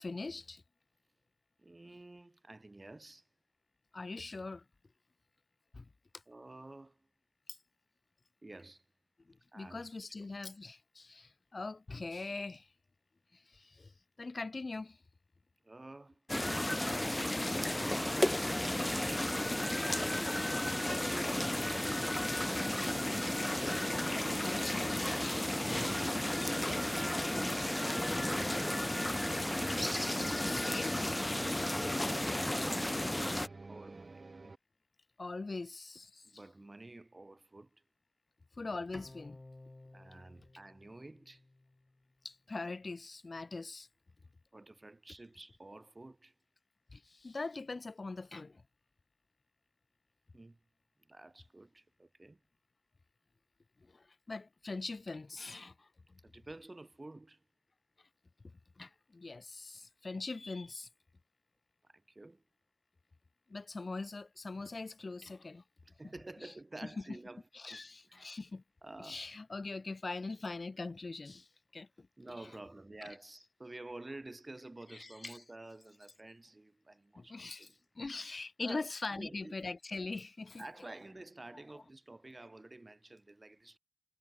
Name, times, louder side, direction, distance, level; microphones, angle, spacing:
voice 1, 0.0-0.6 3.9-4.6 5.7-5.8 7.5-7.6 9.3-12.7 13.3-13.9 14.2-15.0 24.1-25.6 30.4-31.1 35.2-36.4 38.6-39.4 42.2-43.9 46.9-48.6 53.9-56.2 58.8-60.9 63.5-65.6 66.4-66.5 66.8-67.0 67.5-68.6 69.0-72.1 72.4-72.5 73.0-73.1 74.9-75.4 77.1-77.7 77.9-80.6 81.7-81.8, left 3 dB, 60° left, 1.7 m, -42 dB
voice 2, 1.6-3.2 6.3-7.0 8.4-8.8 9.5-10.3 15.6-16.2 17.6-18.5 21.0-23.4 25.8-27.3 27.8-29.1 31.9-34.2 36.2-37.8 39.9-41.4 44.5-46.3 50.3-50.6 51.0-52.4 56.2-57.4 61.9-62.4 65.9-67.4 67.7-68.3 68.8-69.2 72.2-77.7 78.0-78.1 78.6-79.5 80.6-83.8, right 2 dB, 35° right, 5.6 m, -51 dB
sound 1, 16.3-33.5, left 1 dB, 20° left, 0.7 m, -33 dB
sound 2, 27.8-34.6, right 3 dB, 65° right, 1.8 m, -50 dB
Bowed string instrument, 38.9-42.2, left 2 dB, 40° left, 6.6 m, -54 dB
wide cardioid pair, 65°, 0 cm